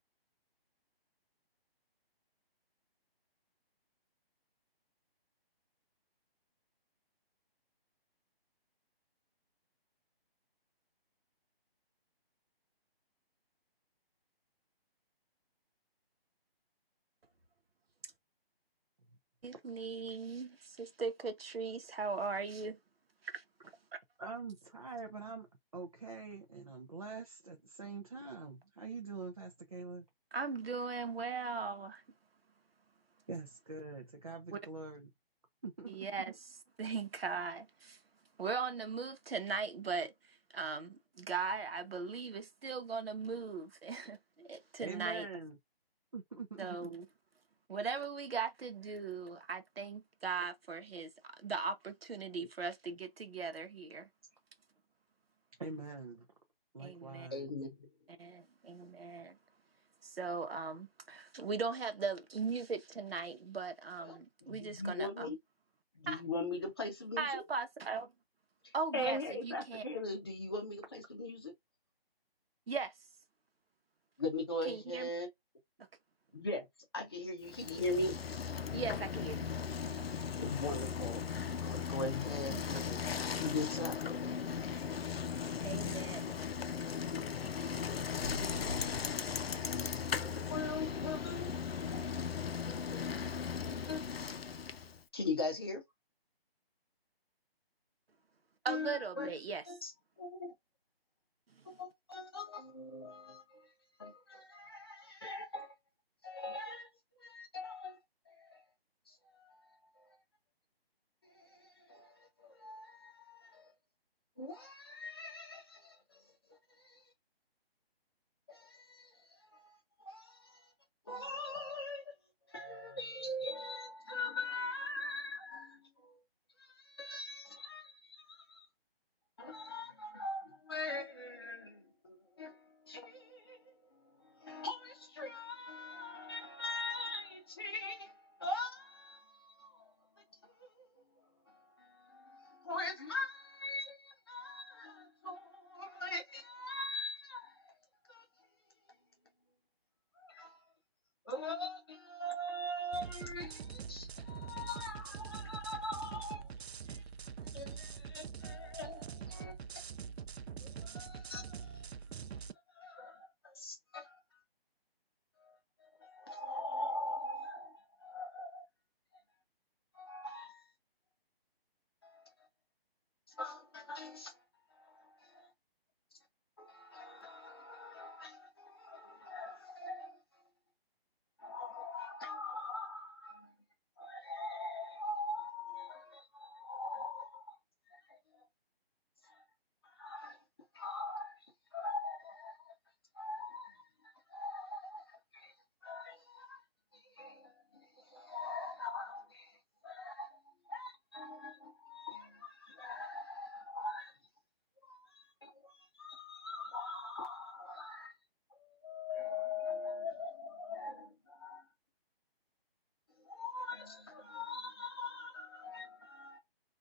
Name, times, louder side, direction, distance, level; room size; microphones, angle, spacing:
voice 1, 19.4-22.8 23.3-23.4 30.3-32.0 34.5-34.6 35.9-36.3 36.8-38.0 38.4-45.3 46.6-47.1 47.7-51.1 51.4-54.1 56.8-57.3 58.2-59.4 60.0-65.3 66.1-66.2 67.2-68.1 68.7-69.8 72.7-72.9 74.7-75.1 78.7-79.5 79.8-80.1 82.5-82.6 85.6-86.4 98.6-99.6 101.6-101.7, right 5 dB, 70° right, 0.9 m, -39 dB
voice 2, 24.2-25.5 25.7-30.1 33.3-35.1 35.6-35.9 36.3-36.4 44.8-45.6 46.1-46.9 52.4-52.5 55.6-56.3 56.7-57.5, right 4 dB, 35° right, 0.5 m, -44 dB
voice 3, 57.3-57.9 64.0-65.4 65.9-67.4 68.6-71.5 74.2-75.3 76.3-76.7 76.9-78.2 80.4-83.0 83.3-84.0 90.4-92.2 92.7-93.0 93.6-94.0 95.1-95.8 98.7-99.9 100.2-100.5 101.6-103.7 104.0-105.7 106.2-106.9 107.2-108.0 108.3-108.6 109.1-109.6 110.0-110.1 111.2-113.7 114.4-117.0 118.5-120.7 121.1-122.1 122.5-126.2 126.6-128.7 129.4-139.9 140.4-140.9 141.5-147.8 148.1-148.2 150.2-150.6 151.2-156.5 156.9-157.0 157.5-159.6 160.6-161.9 162.7-164.2 165.4-168.6 169.9-170.6 172.0-172.2 173.4-174.4 174.8-175.5 176.6-180.2 181.4-183.5 184.0-187.6 187.9-188.2 189.2-189.4 189.9-190.4 190.7-191.4 191.7-192.7 193.1-193.8 194.3-195.5 195.8-196.6 196.9-199.6 199.8-200.4 200.7-204.2 204.8-208.1 208.6-211.7 213.2-216.4, left 2 dB, 25° left, 0.8 m, -42 dB
Bicycle, 77.5-95.0, left 7 dB, 70° left, 0.6 m, -37 dB
sound 1, 152.9-162.5, right 7 dB, 85° right, 0.5 m, -45 dB
3.7 x 2.5 x 2.5 m
hypercardioid pair, 170°, 31 cm